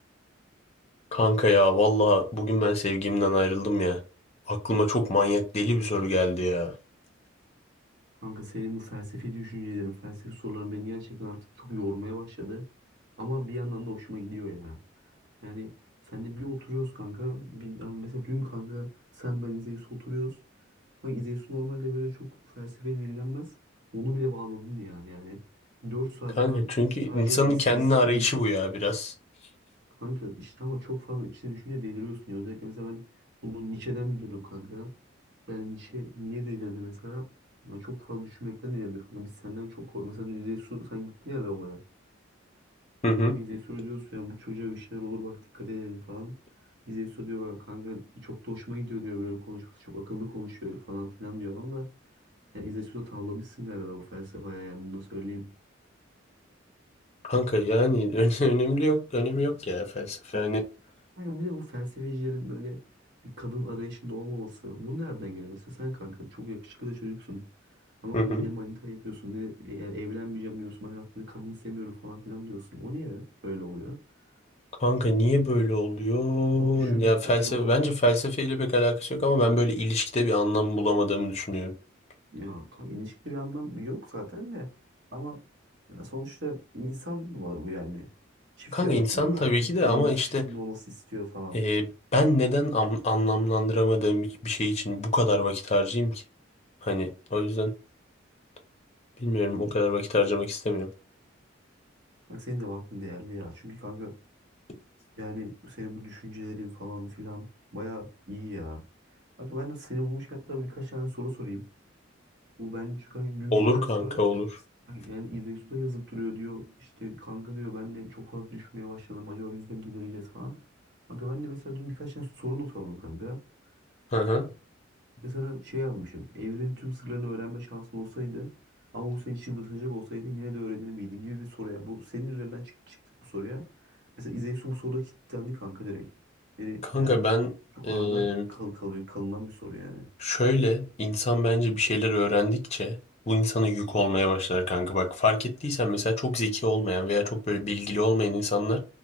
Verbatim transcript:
Kanka ya valla bugün ben sevgimden ayrıldım ya. Aklıma çok manyak deli bir soru geldi ya. Kanka senin bu felsefi düşüncelerin, felsefi soruların beni gerçekten artık çok yormaya başladı. Ama bir yandan da hoşuma gidiyor ya. Yani seninle bir oturuyoruz kanka. Bir, yani mesela dün kanka sen ben İzeysu oturuyoruz. Bak İzeysu normalde böyle çok felsefeyle ilgilenmez. Onu bile bağladın ya. Yani dört saat Kanka falan çünkü sadece insanın kendine sessiz. arayışı bu ya biraz. Kanka işte ama çok fazla içine düşünce deliriyorsun ya. Özellikle mesela ben bunu Nietzsche'den biliyorum kanka. Ben Nietzsche niye delirdi mesela? Ben çok fazla düşünmekten delirdi kanka. Biz senden çok korkuyoruz. Mesela dün İzeysu sen gittin ya adamlara. Hı Kanka hı. İzeysu diyorsun ya bu çocuğa bir şeyler olur bak dikkat edelim falan. İzeysu diyor bak kanka çok da hoşuma gidiyor diyor böyle konuşması. Çok akıllı konuşuyor falan filan diyor ama yani İzeysu'da tavlamışsın galiba bu felsefeye yani bunu da söyleyeyim. Kanka yani önemli yok, önemi yok ya felsefe. Hani Yani bir de bu felsefecilerin böyle bir kadın arayışında olmaması bu nereden geliyor? Mesela sen kanka çok yakışıklı da çocuksun. hı Ama ne hı. manita yapıyorsun ne yani evlenmeyeceğim diyorsun hayatını kadın sevmiyorum falan filan diyorsun. O niye öyle oluyor? Kanka niye böyle Çok oluyor? Ya düşündüm kanka felsefe bence valla. felsefeyle pek alakası yok ama ben böyle ilişkide bir anlam bulamadığımı düşünüyorum. Ya kanka ilişkide bir anlam yok zaten de. Ama ya sonuçta insan var bu yani. Çift Kanka insan yaratıldı. tabii ki de ama Birinin işte mutlu olması istiyor falan. e, ben neden an- anlamlandıramadığım bir bir şey için bu kadar vakit harcayayım ki? Hani o yüzden bilmiyorum, o kadar vakit harcamak istemiyorum. Bak senin de vaktin değerli ya. Çünkü kanka yani senin bu düşüncelerin falan filan baya iyi ya. Bak ben de seni bulmuş hatta birkaç tane soru sorayım. Bu ben şu kanka dün Olur İzeysu'da kanka, olur. yani İzeysu'da yazıp duruyor diyor. İşte kanka diyor ben de çok fazla düşmeye başladım. Acaba biz de mi gideceğiz falan. Kanka ben de mesela dün birkaç tane soru not aldım kanka. Hı hı. Mesela şey yazmışım. Evrenin tüm sırlarını öğrenme şansın olsaydı ama bu seni çıldırtacak olsaydı yine de öğrenir miydin gibi bir soruya. Bu senin üzerinden çık çıktık bu soruya. Mesela İzeysu bu soruda kilitlendi kanka direkt. Beni Kanka yani ben çok e, ağzına kal kalıyor, kalınan bir soru yani. şöyle, insan bence bir şeyler öğrendikçe bu insana yük olmaya başlar kanka. Bak fark ettiysen mesela çok zeki olmayan veya çok böyle bilgili olmayan insanlar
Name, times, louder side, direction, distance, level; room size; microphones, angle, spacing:
voice 1, 1.1-4.0 4.5-6.7 26.4-29.1 43.0-43.4 57.2-60.7 68.1-68.5 74.8-81.7 88.7-90.5 91.5-91.9 92.1-96.2 96.8-97.7 99.2-100.9 113.5-114.5 124.1-124.5 136.9-137.5 137.8-138.5 140.2-143.0 143.3-148.8, left 1 dB, 35° left, 0.6 m, -25 dB
voice 2, 8.2-12.7 13.2-14.8 15.4-15.7 16.0-20.4 21.0-23.5 23.9-25.4 25.8-26.7 27.1-28.3 30.0-33.1 33.4-34.9 35.5-37.3 37.6-41.8 43.2-46.4 46.8-51.9 52.5-55.5 61.2-62.8 63.4-67.4 68.0-74.0 76.6-77.7 82.3-84.7 85.1-85.4 85.9-88.1 88.6-91.6 102.3-104.1 105.2-107.5 107.7-108.8 109.4-111.7 112.6-114.2 114.9-120.6 121.1-123.4 125.2-128.5 128.9-133.0 133.2-136.1 136.6-137.2 137.8-140.1, left 1 dB, 60° right, 1.0 m, -36 dB
2.9 x 2.1 x 3.0 m
head